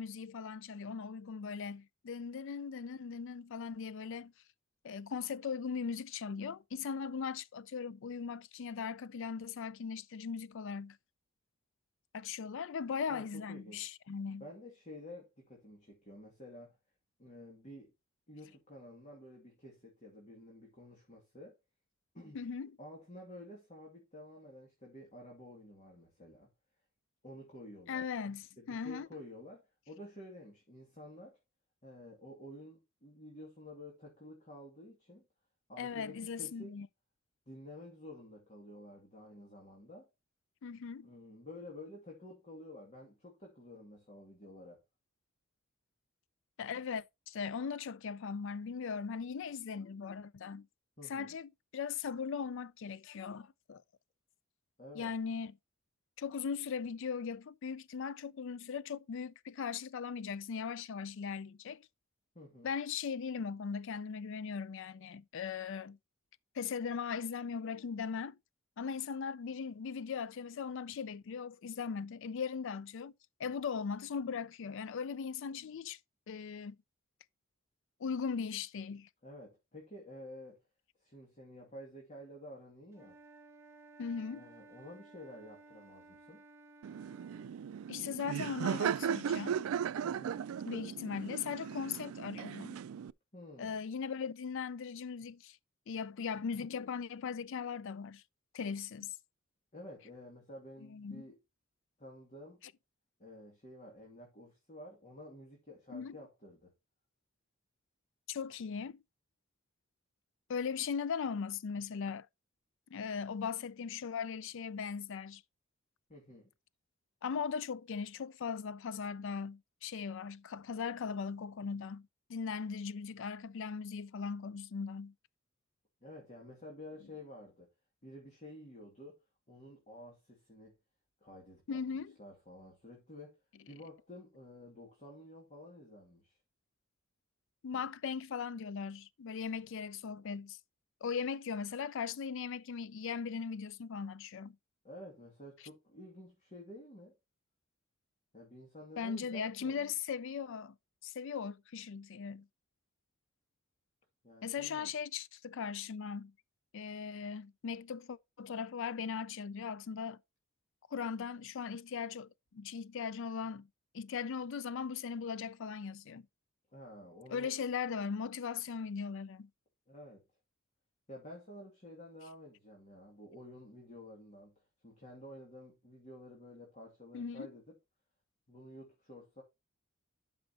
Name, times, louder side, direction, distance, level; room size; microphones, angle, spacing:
voice 1, 0.0-4.3 4.8-11.0 12.1-14.4 22.3-22.7 27.9-29.1 35.8-36.9 40.6-41.1 46.6-50.7 51.1-53.8 54.9-55.5 56.2-61.9 62.6-66.0 66.6-68.4 68.8-73.1 73.4-76.0 76.3-76.8 78.0-79.1 84.0-84.5 87.9-89.6 90.7-92.8 93.6-95.6 95.9-98.2 98.5-99.2 100.8-101.2 105.9-106.2 108.3-109.0 110.5-112.3 112.9-115.4 117.2-125.1 131.7-132.1 137.6-140.6 141.0-144.6 149.0-150.8 151.0-152.5 154.4-156.3 156.7-160.2 160.9-163.7 163.9-166.3 167.3-169.5 177.1-177.5, left 6 dB, 65° left, 0.4 m, -39 dB
voice 2, 13.1-13.9 14.4-16.8 17.2-17.9 18.3-21.6 22.1-22.4 22.8-26.5 27.2-28.1 28.6-31.4 31.8-35.3 35.7-36.8 37.5-40.1 41.0-44.8 51.0-51.4 54.8-55.1 62.3-62.7 79.2-80.6 81.0-83.2 84.3-86.4 90.0-90.5 93.3-93.8 99.7-101.4 102.0-102.6 103.2-106.7 116.1-116.5 126.0-127.7 128.0-129.2 129.5-130.8 131.2-131.8 132.2-133.4 133.7-136.4 144.8-147.1 148.3-149.9 154.2-154.9 166.7-167.6 169.9-170.2 171.1-174.5 174.8-177.7 178.5-179.4, left 1 dB, 35° left, 2.5 m, -51 dB
Wind instrument woodwind instrument, 82.9-87.6, right 3 dB, 15° right, 1.4 m, -57 dB
Laughter, 86.8-93.1, right 8 dB, 80° right, 0.3 m, -37 dB
12.0 x 5.6 x 2.9 m
head